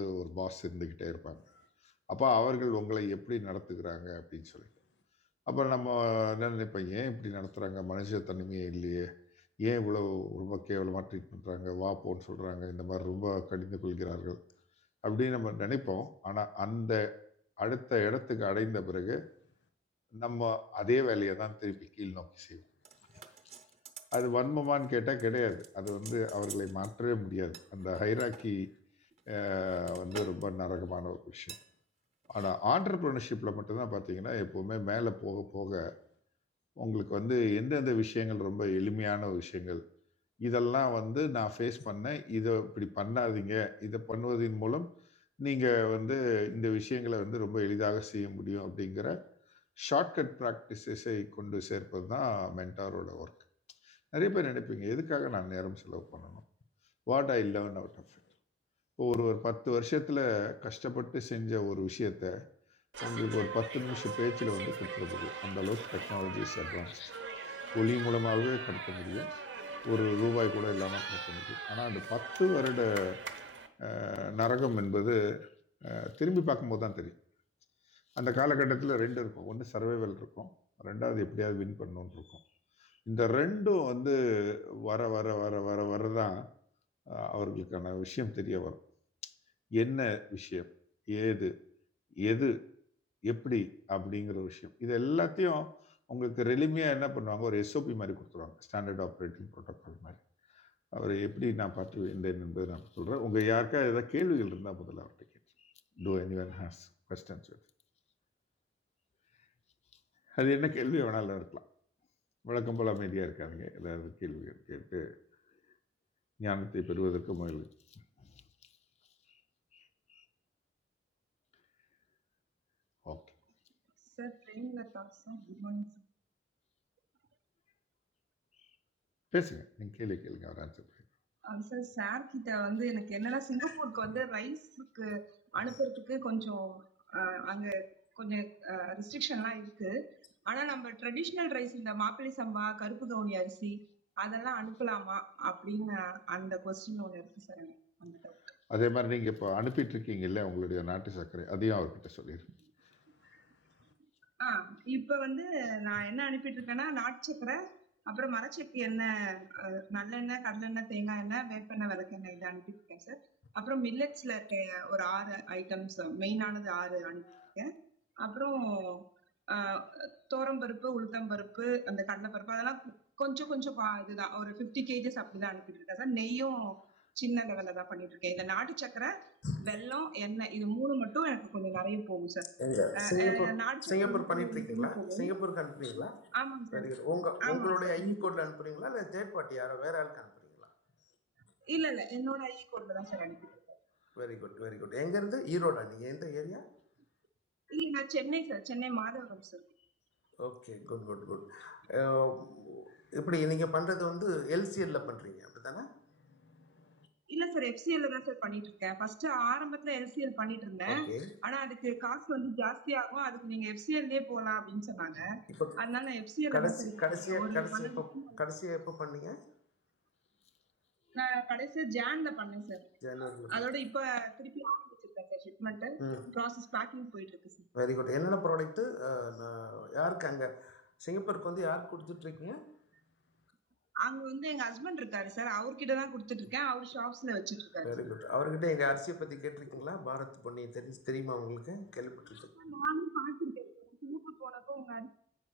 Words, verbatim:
ஒரு பாஸ் இருந்துக்கிட்டே இருப்பாங்க. அப்போ அவர்கள் உங்களை எப்படி நடத்துகிறாங்க அப்படின்னு சொல்லிட்டு அப்போ நம்ம என்ன நினைப்போம், ஏன் இப்படி நடத்துகிறாங்க, மனுஷ தனிமையே இல்லையே, ஏன் இவ்வளோ ரொம்ப கேவலமாக ட்ரீட் பண்ணுறாங்க, வா போன்னு சொல்கிறாங்க, இந்த மாதிரி ரொம்ப கடிந்து கொள்கிறார்கள் அப்படின்னு நம்ம நினைப்போம். ஆனால் அந்த அடுத்த இடத்துக்கு அடைந்த பிறகு நம்ம அதே வேலையை தான் திருப்பி கீழ் நோக்கி செய்வோம். அது வன்மமானு கேட்டால் கிடையாது. அது வந்து அவர்களை மாற்றவே முடியாது. அந்த ஹைராக்கி வந்து ரொம்ப நரகமான ஒரு விஷயம். ஆனால் ஆண்டர்ப்ரனர்ஷிப்பில் மட்டும்தான் பார்த்தீங்கன்னா எப்போவுமே மேலே போக போக உங்களுக்கு வந்து எந்தெந்த விஷயங்கள் ரொம்ப எளிமையான விஷயங்கள் இதெல்லாம் வந்து நான் ஃபேஸ் பண்ணேன், இதை இப்படி பண்ணாதீங்க, இதை பண்ணுவதன் மூலம் நீங்கள் வந்து இந்த விஷயங்களை வந்து ரொம்ப எளிதாக செய்ய முடியும் அப்படிங்கிற ஷார்ட்கட் ப்ராக்டிஸஸை கொண்டு சேர்ப்பது தான் மென்டாரோட ஒர்க். நிறைய பேர் நினைப்பீங்க, எதுக்காக நான் நேரம் செலவு பண்ணணும், what I learn out of it. இப்போ ஒரு ஒரு பத்து வருஷத்தில் கஷ்டப்பட்டு செஞ்ச ஒரு விஷயத்த உங்களுக்கு ஒரு பத்து நிமிஷம் பேச்சில் வந்து கொடுத்துட முடியும். அந்த அளவுக்கு டெக்னாலஜிஸ் அட்வான்ஸ். ஒளி மூலமாகவே கடத்த முடியும், ஒரு ரூபாய் கூட இல்லாமல் கடத்த முடியும். ஆனால் அந்த பத்து வருட நரகம் என்பது திரும்பி பார்க்கும்போது தான் தெரியும். அந்த காலகட்டத்தில் ரெண்டு இருக்கும். ஒன்று சர்வைவல் இருக்கும், ரெண்டாவது எப்படியாவது வின் பண்ணணுன்னு இருக்கும். இந்த ரெண்டும் வந்து வர வர வர வர வர தான் அவர்களுக்கான விஷயம் தெரிய வரும். என்ன விஷயம், ஏது, எது, எப்படி அப்படிங்கிற விஷயம். இது எல்லாத்தையும் உங்களுக்கு எளிமையாக என்ன பண்ணுவாங்க, ஒரு எஸ்ஓபி மாதிரி கொடுத்துருவாங்க, ஸ்டாண்டர்ட் ஆப்ரேட்டிங் ப்ரோட்டோக்கால் மாதிரி. அவர் எப்படி நான் பார்த்து வேண்டேன் என்பது நான் சொல்கிறேன். உங்கள் யாருக்கா ஏதாவது கேள்விகள் இருந்தால் முதல்ல அவர்கிட்ட கேட்டு. Two anyone has questions with? அது என்ன கேள்வி வேணாலும் இருக்கலாம். வழக்கம் போல் அமைதியாக இருக்காங்க. ஏதாவது கேள்விகள் கேட்டு ஞானத்தை பெறுவதற்கு முயல். ஓகே சார், பேசுங்க, நீங்கள் கேள்வி கேளுங்க, அவர் ஆன்சர் பண்ணுங்க. சார் சார் கிட்ட வந்து எனக்கு என்னன்னா சிங்கப்பூருக்கு வந்து ரைஸுக்கு அனுப்புறதுக்கு கொஞ்சம் அங்கே கொஞ்சம் ரெஸ்ட்ரிக்ஷன்லாம் இருக்குது. ஆனால் நம்ம ட்ரெடிஷ்னல் ரைஸ் இந்த மாப்பிள்ளை சம்பா, கருப்பு கவுனி அரிசி அதெல்லாம் அனுப்பலாமா அப்படின்னு அந்த கொஸ்டின் ஒன்று இருக்குது சார். அதே மாதிரி நீங்கள் இப்போ அனுப்பிட்டு இருக்கீங்கல்ல உங்களுடைய நாட்டு சர்க்கரை, அதையும் அவர்கிட்ட சொல்லிடுங்க. ஆ இப்போ வந்து நான் என்ன அனுப்பிட்டு இருக்கேன்னா நாட்டு சர்க்கரை, அப்புறம் மரச்செக்கு எண்ணெய், நல்லெண்ணெய், கடலெண்ணெய், தேங்காய் எண்ணெய், வேப்பெண்ணெய், விளக்கெண்ணெய் இதை அனுப்பியிருக்கேன் சார். அப்புறம் மில்லட்ஸில் ஒரு ஆறு ஐட்டம்ஸ், மெயினானது ஆறு அனுப்பியிருக்கேன். அப்புறம் தோரம்பருப்பு, உளுத்தம்பருப்பு, அந்த கடலைப்பருப்பு அதெல்லாம் கொஞ்சம் கொஞ்சம் இதுதான் ஒரு ஃபிஃப்டி கேஜஸ் அப்படிதான் அனுப்பிட்டு இருக்கேன் சார். நெய்யும் சின்ன லெவலில் தான் பண்ணிட்டு இருக்கேன். இந்த நாட்டு சக்கரை, வெல்லம், எண்ணெய் இது மூணு மட்டும் எனக்கு கொஞ்சம் நிறைய போகும் சார். சிங்கப்பூர் பண்ணிட்டு இருக்கீங்களா? சிங்கப்பூருக்கு அனுப்புறீங்களா? ஆமாங்க சார். உங்க உங்களுடைய ஐ கோட்ல அனுப்புறீங்களா இல்ல தேர்ட் பார்ட்டி யாரோ வேற ஆளுக்கு அனுப்புறீங்களா? இல்ல இல்ல என்னோட ஐ கோட்ல தான் சார் அனுப்பிட்டு இருக்கேன். Very good very good. எங்க இருந்து? ஈரோடா? நீங்க எந்த ஏரியா? இல்ல நான் Chennai sir, Chennai Madhavaram sir. Okay good good good. இப்படி நீங்க பண்றது வந்து எல்சிஎல்ல பண்றீங்க அப்படிதானே? இல்ல சார், எஃப்சிஎல்ல தான் சார் பண்ணிட்டு இருக்கேன். ஃபர்ஸ்ட் ஆரம்பத்துல எல்சிஎல் பண்ணிட்டு இருந்தேன். ஆனா அதுக்கு காசு வந்து ஜாஸ்தி ஆகும், அதுக்கு நீங்க எஃப்சிஎல்லே போலாம் அப்படின்னு சொன்னாங்க. அதனால நான் எஃப்சிஎல் கடைசி கடைசியா கடைசி எப்ப கடைசியா எப்ப பண்ணீங்க? நான் கடைசியா ஜான்ல பண்ணேன் சார். அதோட இப்ப திருப்பி ஆரம்பிச்சிருக்கேன் சார். ஷிப்மென்ட் ப்ராசஸ் பேக்கிங் போயிட்டு இருக்கு சார். Very good. என்னென்ன ப்ராடக்ட் யாருக்கு அங்க சிங்கப்பூருக்கு வந்து யாருக்கு கொடுத்துட்டு இருக்கீங்க? அங்க வந்து எங்க ஹஸ்பண்ட் இருக்காரு சார், அவர்கிட்ட தான் கொடுத்துட்டு இருக்கேன். அவர் ஷாப்ஸ்ல வச்சிட்டு இருக்காரு. Very good. அவர்கிட்ட எங்க அரிசியை பத்தி கேட்டிருக்கீங்களா? பாரத் பொன்னி தெரிஞ்சு தெரியுமா உங்களுக்கு? கேள்விப்பட்டிருக்கேன். நானும் பார்த்திருக்கேன். சிங்கப்பூர் போனப்போ உங்க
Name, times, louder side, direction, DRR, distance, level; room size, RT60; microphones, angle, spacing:
voice 1, 0.0-1.4 2.1-4.6 5.5-9.1 9.6-14.4 15.0-17.1 17.6-19.2 20.1-22.6 24.1-28.7 29.3-31.5 32.3-35.9 36.8-39.8 40.4-44.9 45.4-49.2 49.8-53.3 54.1-56.4 57.1-57.9 59.0-62.4 63.0-66.9 67.4-69.3 69.8-73.2 73.8-75.4 75.8-77.1 78.2-80.5 80.8-82.4 83.1-86.5 87.1-88.7 89.7-90.6 91.1-91.5 92.2-92.6 93.2-95.7 96.1-99.5 99.8-100.1 100.9-105.1 106.0-107.4 110.3-111.4 112.4-115.1 116.4-117.6 123.1-123.2 129.3-130.7 148.7-152.4 193.1-193.2, left 4 dB, 40° left, 11 dB, 0.3 m, -33 dB
sound 1, 22.9-24.3 24.6-24.9 25.2-26.9 27.5-28.5 29.1-30.5 30.8-31.0 31.5-31.7 32.2-32.5 32.8-32.9, right 7 dB, 35° right, 0.8 m, -49 dB
sound 2, 62.9-73.7, right 5 dB, 90° right, 0.8 m, -41 dB
voice 2, 124.2-126.0 131.4-135.3 135.5-136.8 137.1-137.9 138.2-140.1 140.5-143.8 144.2-147.7 148.0-148.3 154.4-157.7 158.1-162.6 162.9-163.2 163.5-167.2 167.6-167.8 168.2-169.0 169.5-172.9 173.2-176.8 177.2-179.2 179.6-182.4 182.9-185.3 186.3-186.8 187.4-188.2 191.7-193.4 197.7-199.6 207.3-211.1 211.4-215.4 215.8-218.4 221.1-222.8 223.1-224.8 225.2-226.0 226.3-227.3 233.9-237.9 242.5-245.1, right 4 dB, 70° right, 13 dB, 0.5 m, -36 dB
voice 3, 182.6-183.5 183.8-186.2 186.7-190.3 194.2-196.6 200.4-205.9 210.9-211.3 215.5-215.8 216.5-218.0 218.4-219.4 223.0-223.5 226.0-226.3 227.7-232.6 237.8-242.5, left 3 dB, 70° left, 10 dB, 0.6 m, -35 dB
7.9 x 5.0 x 6.2 m, 0.64 s
head